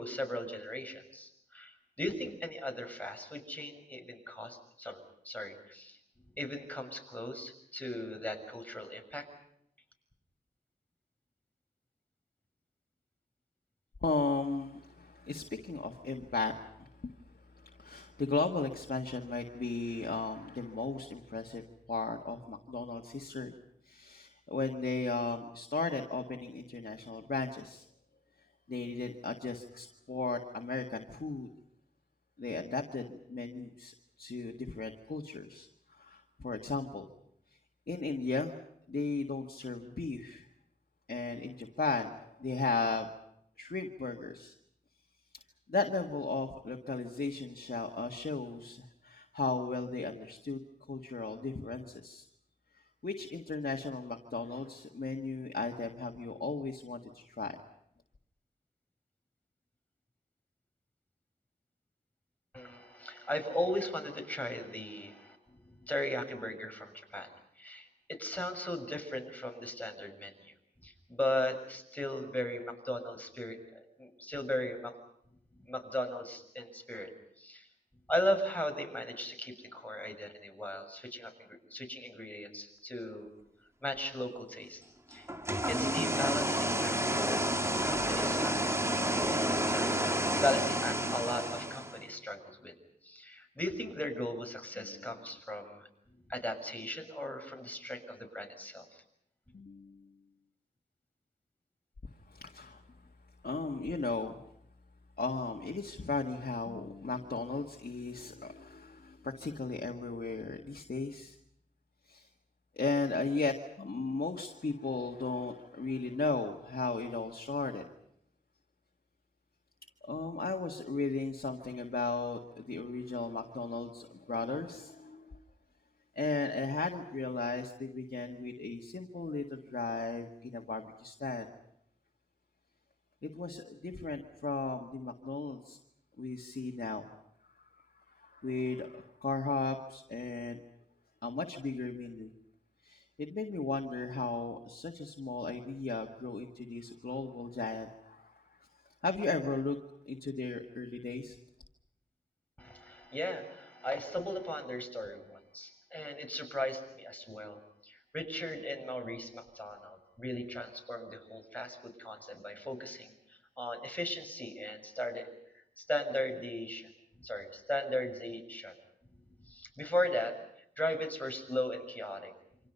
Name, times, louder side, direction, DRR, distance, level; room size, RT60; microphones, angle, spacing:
voice 1, 0.0-6.0 6.4-9.3 62.5-67.3 67.6-70.5 70.8-75.0 75.6-77.1 77.4-77.6 78.1-81.3 81.7-83.3 83.8-84.8 85.1-85.3 85.7-87.5 87.8-88.8 89.6-89.9 90.3-92.7 93.0-95.9 96.3-99.0 152.6-163.1 163.6-165.3 165.5-166.9 167.2-168.7 169.4-170.3 170.8-172.3, left 1 dB, 10° left, 4 dB, 6.9 m, -37 dB
voice 2, 14.0-17.1 17.5-21.6 21.9-23.5 23.9-27.9 28.7-31.5 32.4-37.1 37.9-38.5 38.9-40.5 41.1-43.1 43.6-44.5 45.7-50.6 50.9-52.3 52.7-57.6 94.8-95.0 99.5-100.1 102.3-102.8 103.4-104.4 105.2-111.4 112.1-112.3 112.7-117.9 120.0-125.4 126.2-131.5 133.2-135.8 136.2-137.0 138.0-140.6 141.2-142.3 142.8-148.4 149.0-149.8 150.1-151.4, left 3 dB, 70° left, 3 dB, 1.8 m, -36 dB
sound 1, 85.3-92.1, right 1 dB, 15° right, 2.4 m, -30 dB
29.0 x 26.0 x 5.5 m, 0.71 s
wide cardioid pair, 50°, 16 cm